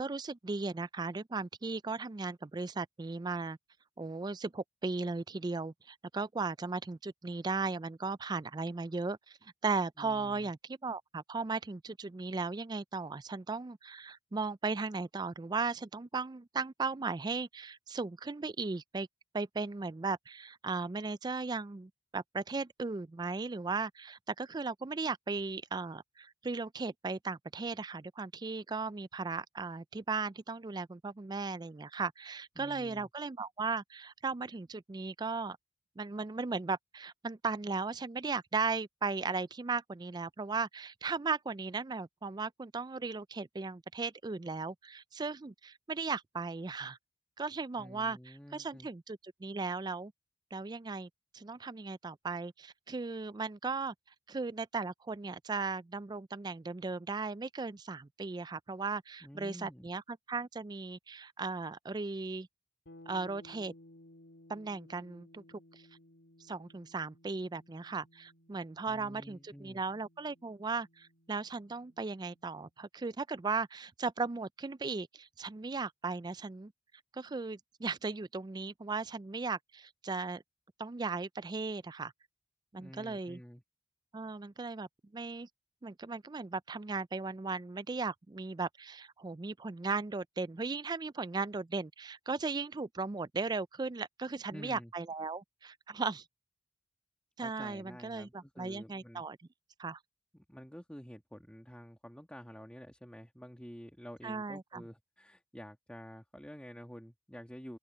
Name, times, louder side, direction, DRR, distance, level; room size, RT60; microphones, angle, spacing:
voice 1, 0.0-3.6 4.0-19.1 19.3-35.6 36.0-47.0 47.4-50.1 50.5-53.9 54.3-60.0 60.3-62.5 63.1-63.7 64.5-65.4 65.7-65.8 66.5-76.7 77.1-80.4 80.8-82.1 82.7-83.4 84.1-85.5 85.8-96.2 97.4-99.4 99.8-100.0 104.2-104.8, right 4 dB, 25° right, 0.4 m, -37 dB
voice 2, 10.0-10.5 32.6-33.1 47.8-48.9 59.2-59.9 68.9-69.8 82.8-83.6 94.5-94.9 97.4-99.2 100.3-107.8, equal, 5° left, 2.2 m, -49 dB
sound 1, 62.9-72.6, left 1 dB, 80° left, 3.2 m, -59 dB
open air
head